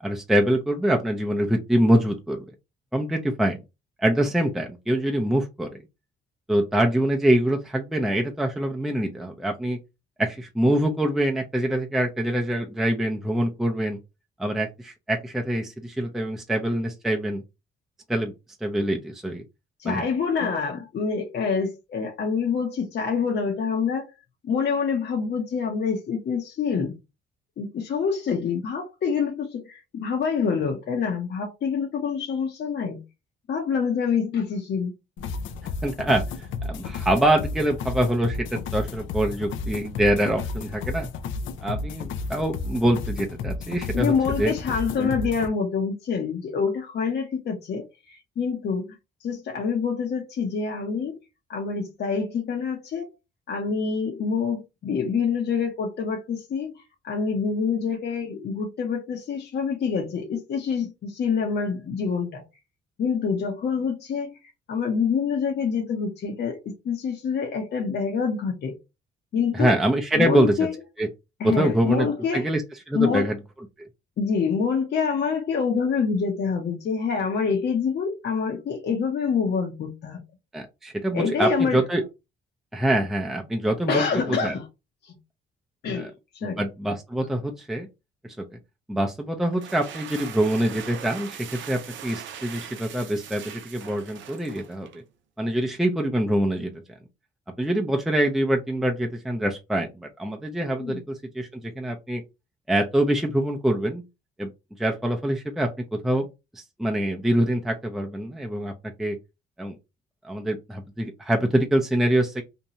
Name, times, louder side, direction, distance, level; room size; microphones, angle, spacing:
voice 1, 0.0-2.4 2.9-3.6 4.0-5.8 6.5-9.8 10.2-14.0 14.4-17.4 18.1-18.3 18.6-19.4 19.8-20.1 35.8-41.1 41.6-44.1 44.4-44.5 69.5-70.5 71.0-71.1 71.4-72.1 72.3-73.4 80.5-82.0 82.7-84.5 85.9-86.1 86.4-87.9 88.9-94.9 95.4-96.7 97.6-102.2 102.7-104.0 104.4-104.5 104.8-106.3 106.6-108.7 109.0-109.2 109.6-109.8 110.2-112.4, right 1 dB, ahead, 0.5 m, -24 dB
voice 2, 19.8-24.1 24.4-27.0 27.6-33.0 33.5-34.9 43.9-48.9 49.2-51.2 51.5-53.1 53.5-56.7 57.0-62.4 63.0-64.4 64.7-68.8 69.3-69.7 70.2-70.7 71.4-72.4 72.9-73.3 74.2-80.2 81.1-81.8 83.9-84.7 85.0-85.2 85.8-86.1 86.4-86.6 100.8-101.0, left 6 dB, 55° left, 0.8 m, -26 dB
sound 1, 35.2-45.5, left 4 dB, 75° left, 0.4 m, -32 dB
sound 2, 89.4-95.0, right 9 dB, 70° right, 0.5 m, -41 dB
2.7 x 2.2 x 2.8 m
cardioid pair, 90°, 20 cm